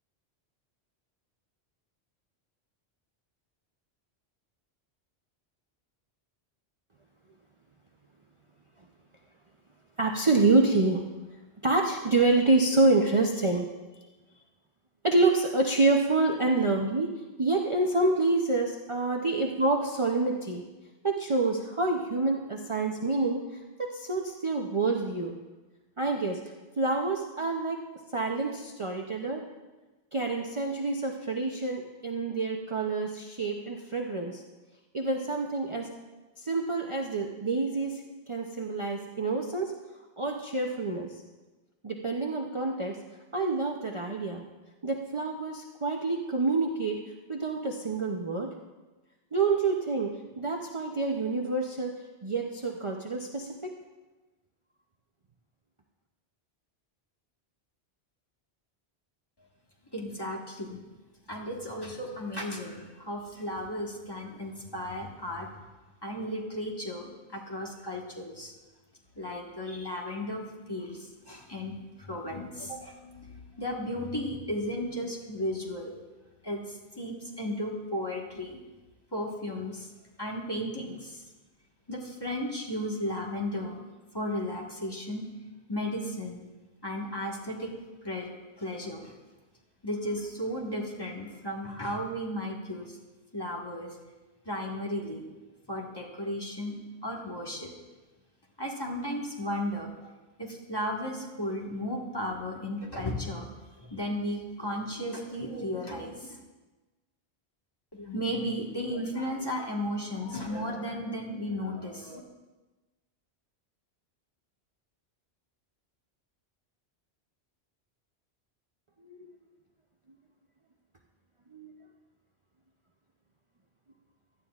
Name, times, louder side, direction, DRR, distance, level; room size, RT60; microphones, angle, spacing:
voice 1, 10.0-11.0 11.6-13.7 15.0-20.6 21.0-25.4 26.0-26.4 26.8-27.8 28.1-29.4 30.1-34.4 34.9-35.9 36.4-39.7 40.2-41.2 41.8-43.0 43.3-44.4 44.8-47.0 47.3-48.5 49.3-53.7 119.0-119.2 121.5-121.7, right 3 dB, 35° right, 1 dB, 0.7 m, -27 dB
voice 2, 59.9-60.8 61.3-65.5 66.0-68.5 69.1-75.9 76.4-78.6 79.1-79.9 80.2-81.2 81.9-83.8 84.1-85.2 85.7-86.4 86.8-87.7 88.0-88.3 88.6-89.1 89.8-93.0 93.3-93.9 94.4-95.2 95.7-96.8 97.0-97.7 98.6-100.1 100.4-103.5 103.8-106.4 107.9-112.2, equal, 20° left, -2 dB, 1.5 m, -34 dB
16.5 x 12.0 x 2.4 m, 1.2 s
omnidirectional pair, 1.1 m